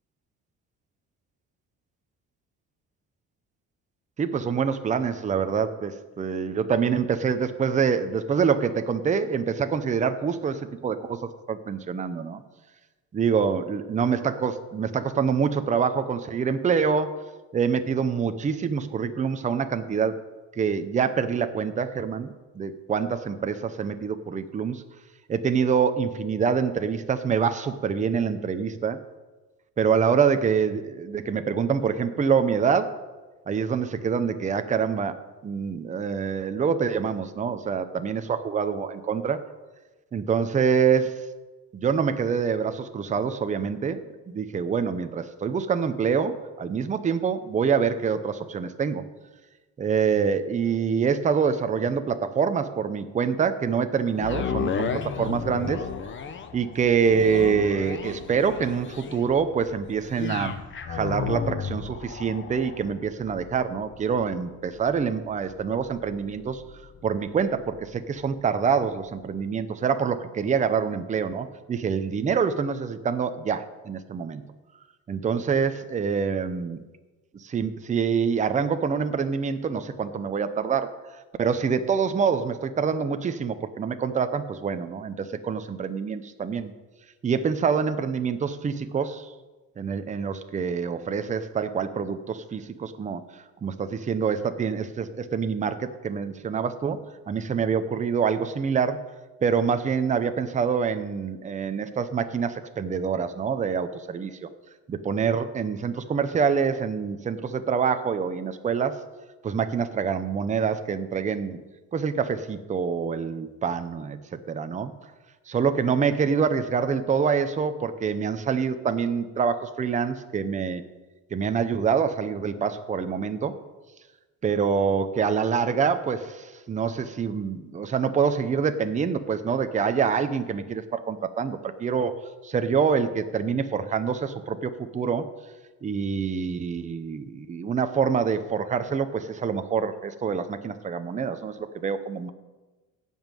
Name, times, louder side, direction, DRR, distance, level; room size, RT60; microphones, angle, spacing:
voice 1, 4.2-12.4 13.1-17.2 17.5-20.2 20.6-24.8 25.3-29.0 29.8-33.0 33.5-39.5 40.1-41.2 41.7-49.0 49.8-55.8 56.5-60.6 60.9-66.6 67.0-74.4 75.1-76.8 77.3-81.0 81.4-86.7 87.2-89.3 89.8-93.2 93.6-97.0 97.3-99.0 99.4-104.5 104.9-109.0 109.4-111.6 111.9-114.9 115.5-120.8 121.3-123.6 124.4-132.1 132.4-135.3 135.8-142.3, right 6 dB, 20° right, 9 dB, 0.6 m, -26 dB
sound 1, 54.1-68.4 68.9-69.0, left 7 dB, 35° left, 0.9 m, -34 dB
15.0 x 5.5 x 9.1 m, 1.2 s
cardioid pair, 165°, 34 cm